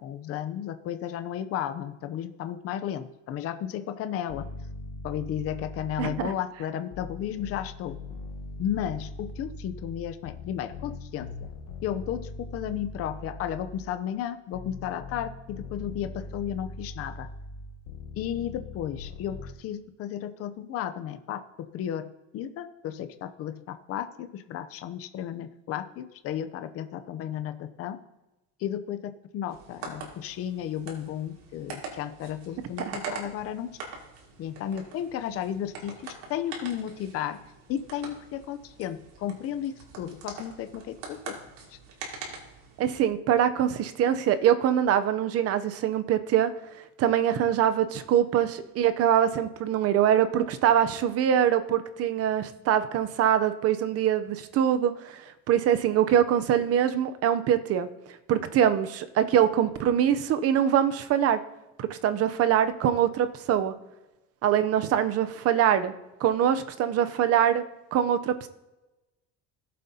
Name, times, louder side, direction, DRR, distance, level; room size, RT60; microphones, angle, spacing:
voice 1, 0.0-4.5 5.0-8.0 8.6-11.5 11.8-17.3 18.2-28.0 28.6-33.7 34.4-37.4 37.7-41.4 41.7-41.8, left 10 dB, 45° left, 10 dB, 0.6 m, -34 dB
sound 1, 4.3-6.5 6.9-14.0 14.5-19.5, left 2 dB, 80° left, 1.4 m, -41 dB
voice 2, 6.0-6.3 32.9-33.0 42.8-46.5 47.0-55.2 55.5-57.9 58.3-61.4 61.8-63.7 64.4-65.9 66.2-67.6 67.9-68.5, right 10 dB, 45° right, 11 dB, 0.7 m, -23 dB
sound 2, 29.5-43.1, right 4 dB, 80° right, 2.7 m, -43 dB
17.5 x 7.7 x 2.8 m, 1.0 s
cardioid pair, 155°, 34 cm